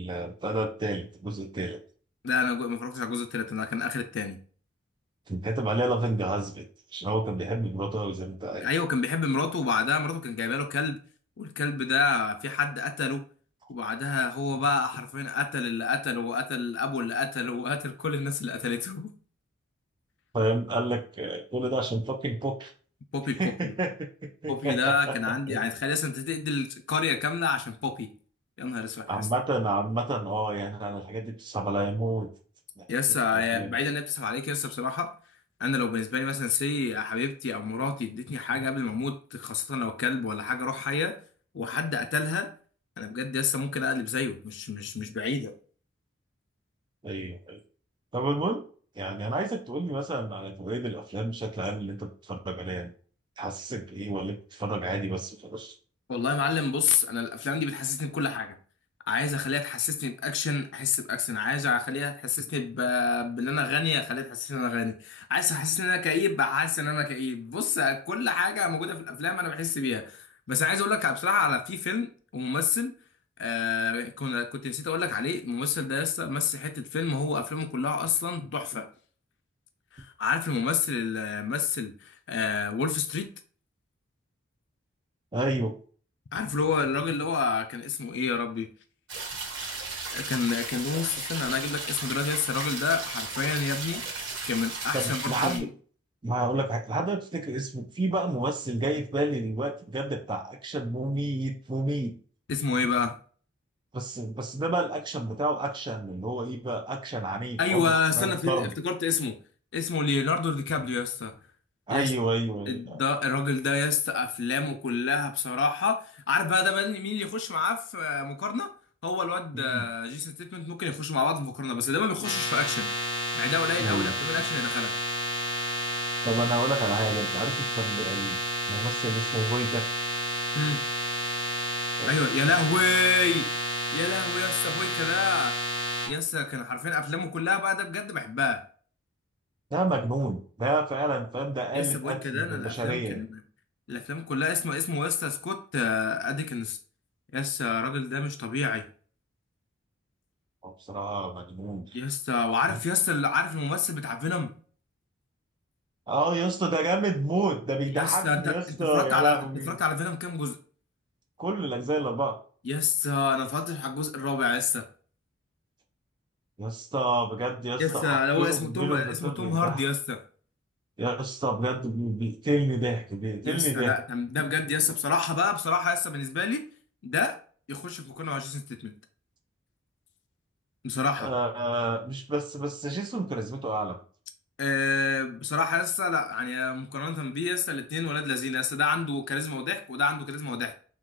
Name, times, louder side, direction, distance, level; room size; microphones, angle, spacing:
voice 1, 0.0-1.8 5.3-6.7 6.9-8.7 20.3-22.7 23.4-25.1 25.5-25.6 29.1-32.3 32.8-32.9 33.3-33.7 47.0-47.6 48.1-48.6 49.0-52.9 53.4-55.7 85.3-85.8 94.9-95.7 96.2-102.2 103.9-108.7 111.9-113.0 119.5-119.9 123.8-124.5 126.2-128.4 128.7-129.9 132.0-132.1 139.7-143.2 150.6-151.9 152.7-152.8 156.1-159.7 161.4-162.4 166.6-169.8 171.0-173.9 181.2-184.0, right 2 dB, 25° right, 0.4 m, -30 dB
voice 2, 2.2-4.4 8.6-11.0 11.4-13.2 13.7-19.1 23.1-23.7 24.5-28.1 28.6-29.3 32.9-35.1 35.6-41.2 41.5-42.5 43.0-45.5 56.1-58.6 59.1-72.9 73.4-78.9 79.9-83.3 86.3-88.7 90.1-94.0 94.5-95.7 102.5-103.1 107.6-109.4 109.7-111.3 111.9-112.1 112.7-118.7 119.0-122.9 123.3-125.0 130.5-130.8 132.0-133.5 133.9-135.6 136.0-138.6 141.7-143.4 143.9-146.8 147.3-148.9 151.9-154.5 158.0-160.6 162.7-164.9 167.8-170.2 173.4-176.6 177.0-177.4 177.7-178.9 180.8-181.3 184.6-190.7, left 5 dB, 65° left, 0.4 m, -28 dB
sound 1, 89.1-95.6, right 3 dB, 80° right, 1.3 m, -35 dB
sound 2, 122.2-136.1, equal, 20° left, 0.9 m, -30 dB
5.9 x 2.3 x 3.0 m
head